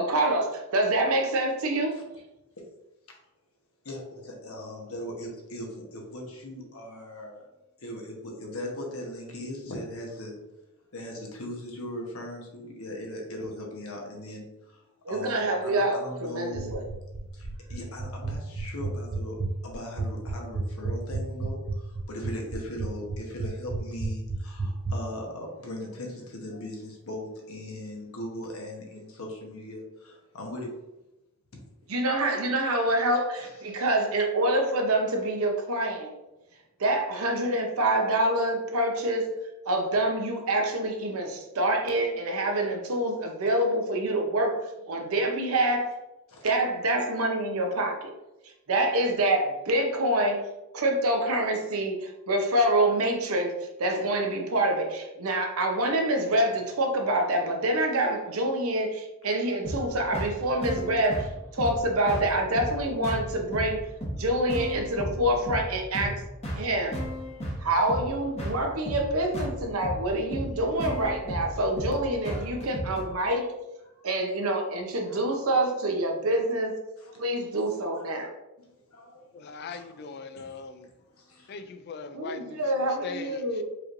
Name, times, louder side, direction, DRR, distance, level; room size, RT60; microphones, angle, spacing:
voice 1, 0.0-2.0 15.0-16.8 31.9-36.1 36.8-39.3 39.7-44.6 44.9-45.9 46.4-48.1 48.7-50.5 50.7-63.8 64.1-66.2 66.6-67.0 67.6-73.5 74.0-76.7 77.2-78.3 82.1-83.6, right 1 dB, 80° right, 3 dB, 0.8 m, -26 dB
voice 2, 3.8-7.4 7.8-10.4 10.9-14.8 15.1-16.7 17.3-19.4 19.6-30.7 33.4-33.8 46.3-46.5 62.2-62.3 67.5-67.7 68.9-69.0 72.0-72.1 73.2-73.3 73.8-73.9 75.1-75.4 77.0-77.2 77.9-78.1 78.6-79.3 79.7-80.0 80.3-80.5 81.1-81.6, left 1 dB, 80° left, 0 dB, 1.0 m, -39 dB
sound 1, 16.5-25.0, right 3 dB, 35° right, 0.5 m, -31 dB
sound 2, 59.6-73.0, equal, 30° left, 0.9 m, -35 dB
voice 3, 79.3-80.9 81.5-83.6, left 4 dB, 50° left, 9 dB, 0.3 m, -40 dB
4.7 x 3.1 x 2.5 m, 0.96 s
head